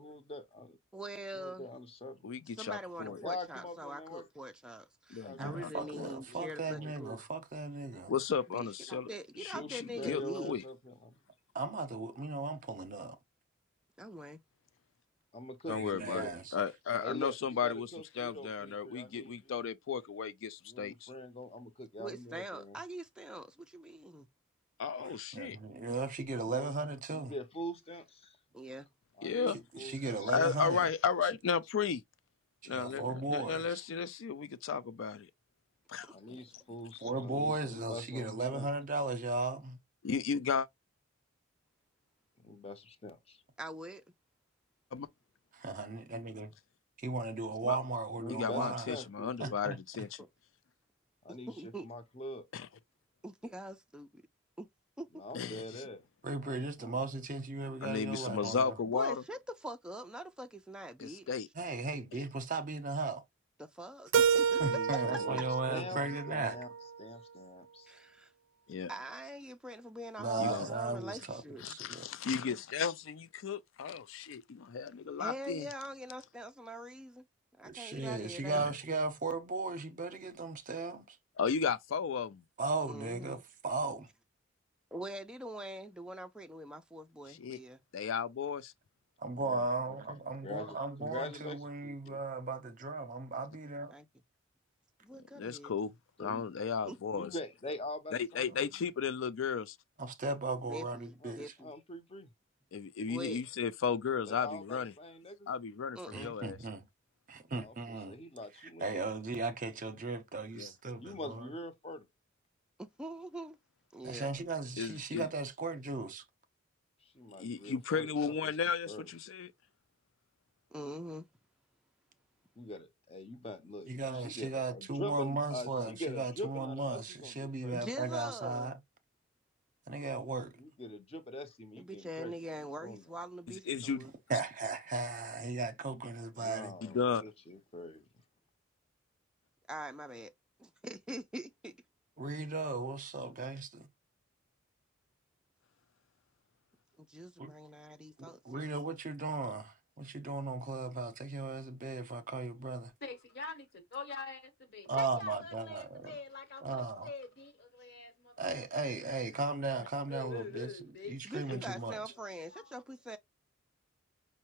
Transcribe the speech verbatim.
Who's that? Uh, well, who's that we get somebody wanted pork chops, so I cooked pork chops. Yeah. I really fuck didn't even fuck that nigga. Fuck that nigga. What's up on the cellar? Get off that nigga. I'm out to, you know, I'm pulling up. Don't worry. I'm gonna Don't worry about it. I, I, I know somebody with some stamps down there. We get we throw that pork away, get some steaks. I'm gonna cook y'all. With stamps? I get stamps. What you mean? Oh shit! Yeah, she get eleven hundred too. You get food stamps? Yeah. Yeah. She, she get eleven hundred. All right, all right. Now pre. Now, let, now, now let's see. Let's see if we can talk about it. Four boys. She get eleven hundred dollars, y'all. You you got. About some stamps. I would. that nigga, he want to do a Walmart order. You got my attention, my undivided attention. I need shit for my club. Y'all stupid. No, I'm dead at. Pretty pretty, just the most attention you ever got. I need me some Mazalka water. Boy, shut the fuck up. No, the fuck it's not, bitch. It's hey, hey, bitch, well stop being a hoe. The fuck? That's why your ass pregnant now. Stamps, stamps. Yeah. I ain't get pregnant for being a hoe. Nah, relationship. You get stamps and you cook? Oh shit, you gonna have a nigga locked yeah, in. Yeah, I don't get no stamps for no reason. I can't shit, get out of here. She got, she got four boys. She better get them stamps. Oh, you got four of them. Oh, mm-hmm. Nigga, four. Well, they the one, the one I'm pregnant with, my fourth boy. Yeah. They all boys. I'm going. I'm, I'm going. I'm going to when you uh, about to drop. I'm. I'll be there. Thank you. That's cool. They all boys. They all. They they they cheaper than little girls. I'm step up go around this bitch. I'm free free. If if you you said four girls, I'll be running. I'll be running from your ass. Hey O G, I catch your drift though. You stupid. You must be real fertile. Yeah. She got she, she got that squirt juice. You, you pregnant with one now? That's what you said. Mm-hmm. You got it. Hey, you about look. You got. She, she got two more months left. She got two more months. She'll be back right outside. And they got work. You get a drip of that semen. You bitch ass nigga ain't work. He's swallowing the bitch. Is you? He got coke in his body. You done? Crazy. All right, my bad. Rito, what's up, gangster? Just bringing all these folks. Rito, what you doing? What you doing on Clubhouse? Take your ass to bed if I call your brother. Sexy, y'all need to throw y'all ass to bed. Oh Take my god. Ass to bed like I oh. said, ugly ass hey, hey, hey, calm down, calm down a little bit. You screaming too much. Friends. Shut your pussy.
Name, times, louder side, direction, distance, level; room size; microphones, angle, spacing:
voice 1, 0.0-0.8 1.3-2.2 3.0-4.3 5.2-5.9 6.3-6.9 9.5-11.2 15.3-16.3 17.0-19.5 20.6-22.8 27.1-28.4 29.2-30.7 32.9-33.5 36.1-38.7 42.4-43.4 48.2-49.6 51.2-52.5 55.1-56.1 56.4-57.0 64.6-65.4 65.7-66.0 66.3-66.7 67.0-67.9 89.3-92.2 96.2-96.4 97.1-98.7 101.2-101.3 101.6-102.3 104.3-105.5 107.6-109.0 111.0-112.1 117.0-118.5 118.9-119.1 122.6-127.8 130.6-132.4 132.8-133.1 136.3-138.1, left 1 dB, 30° left, 0.7 m, -44 dB
voice 2, 0.9-1.7 2.6-7.2 8.5-10.5 14.0-14.4 22.0-24.3 28.5-28.9 36.0-36.1 37.2-37.3 43.6-44.0 50.2-50.3 51.5-51.9 53.2-54.2 54.6-54.7 55.0-55.1 58.9-61.3 63.6-65.0 67.9-68.3 68.9-71.6 75.2-77.3 77.6-78.6 82.8-83.4 84.9-87.8 93.9-94.1 95.0-95.7 96.9-97.0 100.7-101.7 103.1-103.4 105.9-106.4 112.8-113.6 113.9-114.3 120.7-121.3 127.7-128.7 131.8-134.1 139.7-140.3 140.6-141.8 147.0-148.8 161.2-163.2, right 1 dB, 5° right, 0.3 m, -44 dB
voice 3, 2.2-3.2 5.1-6.1 8.1-9.1 9.4-10.6 15.7-17.9 18.2-21.1 24.8-25.6 26.5-26.7 29.2-29.6 30.3-32.0 32.7-35.3 35.9-36.1 40.0-40.7 44.9-45.1 47.6-47.8 48.3-50.2 52.5-52.7 55.3-55.8 57.8-59.2 61.0-61.5 68.7-68.9 70.4-70.7 71.6-75.7 78.5-78.7 81.4-82.4 87.4-87.6 87.9-88.7 95.3-95.9 96.2-97.3 98.2-99.8 102.7-104.9 105.5-106.6 110.6-110.7 114.8-115.3 117.4-119.5 133.7-134.0 136.8-137.2, left 6 dB, 75° left, 0.4 m, -34 dB
voice 4, 5.4-8.1 11.5-13.2 15.7-16.5 25.0-27.3 29.7-30.9 32.6-33.8 37.0-39.8 45.5-46.5 47.0-48.9 49.4-49.8 56.2-58.8 61.6-63.2 64.6-66.6 70.2-71.4 71.7-72.1 77.6-81.2 82.6-84.1 89.2-93.9 100.0-101.5 106.1-106.9 107.3-108.2 108.8-111.5 114.0-116.2 123.9-128.7 129.9-130.5 134.3-136.7 142.2-143.9 147.4-147.5 148.2-152.9 154.9-156.2 156.6-157.1 158.4-160.7 161.1-162.0, right 3 dB, 40° right, 0.6 m, -37 dB
Keyboard (musical), 64.1-67.0, right 7 dB, 80° right, 0.4 m, -31 dB
voice 5, 153.0-158.6 160.1-161.3 162.5-162.7, left 3 dB, 55° left, 1.1 m, -44 dB
5.5 x 2.1 x 2.8 m
head